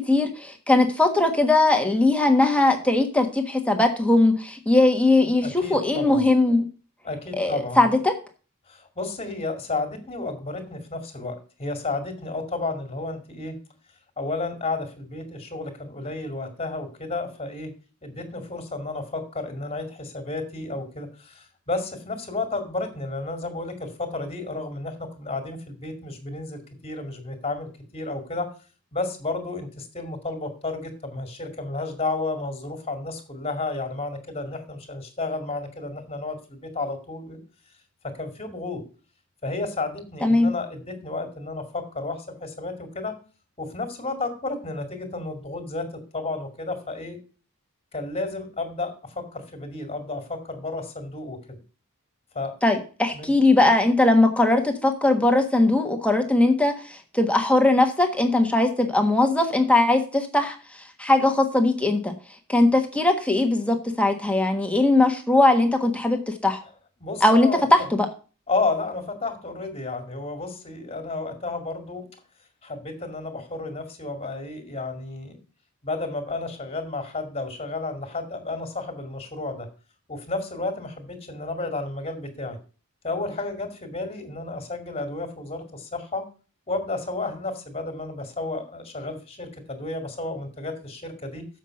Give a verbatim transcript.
كتير كانت فترة كده ليها إنها تعيد ترتيب حساباتهم، ي ي يشوفوا أكيد إيه طبعًا، المهم، أكيد آآ طبعًا. ساعدتك؟ بُصّي، هي ساعدتني وأجبرتني في نفس الوقت. هي ساعدتني آه طبعًا، اللي هو أنتِ إيه، أولًا قاعدة في البيت، الشغل كان قليل وقتها وكده، فإيه، ادّتني فرصة إن أنا أفكّر إن أنا أعيد حساباتي أو كده. بس في نفس الوقت أجبرتني، لإن أنا زي ما باقول لِك الفترة دي رغم إن إحنا كنا قاعدين في البيت مش بننزل كتير، مش بنتعامل كتير أو كده، بس برضه أنتِ still مطالبة بtarget. طب ما هي الشركة ما لهاش دعوة، ما الظروف على الناس كلّها، يعني معنى كده إن إحنا مش هنشتغل، معنى كده إن إحنا هنقعد في البيت على طول، فكان في ضغوط. فهي ساعدتني إن تمام. أنا ادّتني وقت إن أنا أفكّر وأحسب حساباتي وكده، وفي نفس الوقت أجبرتني نتيجة إن الضغوط زادت طبعًا وكده، فإيه، كان لازم أبدأ أفكّر في بديل، أبدأ أفكّر برّه الصندوق وكده. ف طيب احكِ من لي بقى أنت لمّا قررت تفكّر برّه الصندوق، وقررت إن أنت تبقى حُر نَفْسك، أنت مش عايز تبقى موظّف، أنت عايز تفتح حاجة خاصة بيك أنت، كان تفكيرك في إيه بالضبط ساعتها؟ يعني إيه المشروع اللي أنت كنت حابب تفتحه؟ أو بُصّي، اللي أنت هو ف فتحته بقى؟ آه، لأ أنا فتحت already يعني. هو بُصّي، أنا وقتها برضه حبّيت إن أنا أبقى حُر نَفْسي وأبقى إيه، يعني بدل ما أبقى أنا شغّال مع حد أو شغّال عند حد، أبقى أنا صاحب المشروع ده. وفي نَفْس الوقت ما حبّيتش إن أنا أبعد عن المجال بتاعي. فأول حاجة جات في بالي إن أنا أسجّل أدوية في وزارة الصحة وأبدأ أسوّقها لنَفْسي، بدل ما أنا باسوّق شغّال في شركة أدوية باسوّق منتجات للشركة دي.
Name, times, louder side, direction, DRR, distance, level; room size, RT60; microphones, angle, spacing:
voice 1, 0.1-6.6 7.4-8.1 40.2-40.5 52.6-60.6 61.0-62.1 62.5-66.6 67.2-68.1, left 2 dB, 5° left, 4 dB, 1.4 m, -20 dB
voice 2, 5.4-6.3 7.0-8.0 8.7-13.6 14.2-17.8 18.0-28.5 28.9-37.4 38.0-38.8 39.4-43.2 43.6-47.2 47.9-51.6 52.3-52.6 53.1-53.4 67.0-67.9 68.5-72.1 72.6-75.4 75.8-79.7 80.1-82.6 83.0-86.3 86.7-91.5, left 3 dB, 30° left, 4 dB, 2.2 m, -32 dB
7.3 x 5.8 x 7.6 m, 0.37 s
head